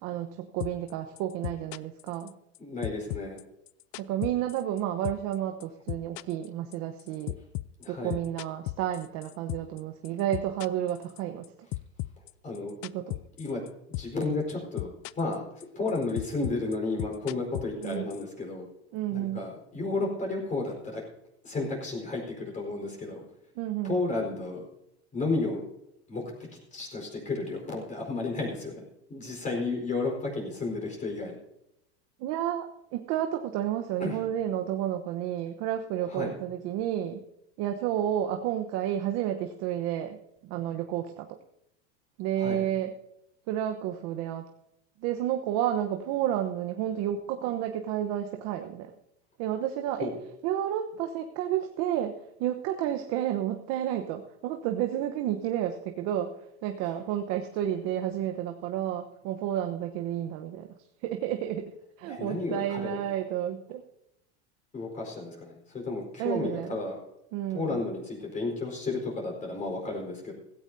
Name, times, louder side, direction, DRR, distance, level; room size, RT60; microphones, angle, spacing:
voice 1, 0.0-2.3 4.0-7.3 7.9-11.7 12.8-13.1 17.8-18.1 18.9-19.4 23.6-24.0 32.2-37.2 37.6-41.3 42.2-42.9 43.5-44.4 45.0-48.9 49.4-50.1 50.4-56.3 56.6-60.7 61.0-61.7 62.0-63.8 66.2-66.8 67.3-67.8, right 11 dB, 50° right, 5 dB, 1.1 m, -31 dB
sound 1, 0.6-0.9 1.2-2.6 2.8-4.8 5.0-5.3 5.6-9.8 10.0-11.5 11.7-13.7 13.9-14.2 14.5-15.3 15.6-18.2, left 19 dB, 40° left, 0.4 m, -35 dB
voice 2, 2.6-3.4 7.8-8.1 12.4-12.7 13.4-13.6 13.9-14.9 15.2-18.7 19.1-21.0 21.4-23.2 23.8-24.6 25.1-25.7 26.1-26.2 26.7-28.8 29.1-31.3 34.0-34.2 36.1-36.3 42.4-42.6 50.0-50.1 62.1-63.0 64.7-67.0 67.5-70.3, left 3 dB, 20° left, -1 dB, 4.5 m, -32 dB
16.0 x 15.5 x 2.7 m, 0.81 s
supercardioid pair, 125°, 34 cm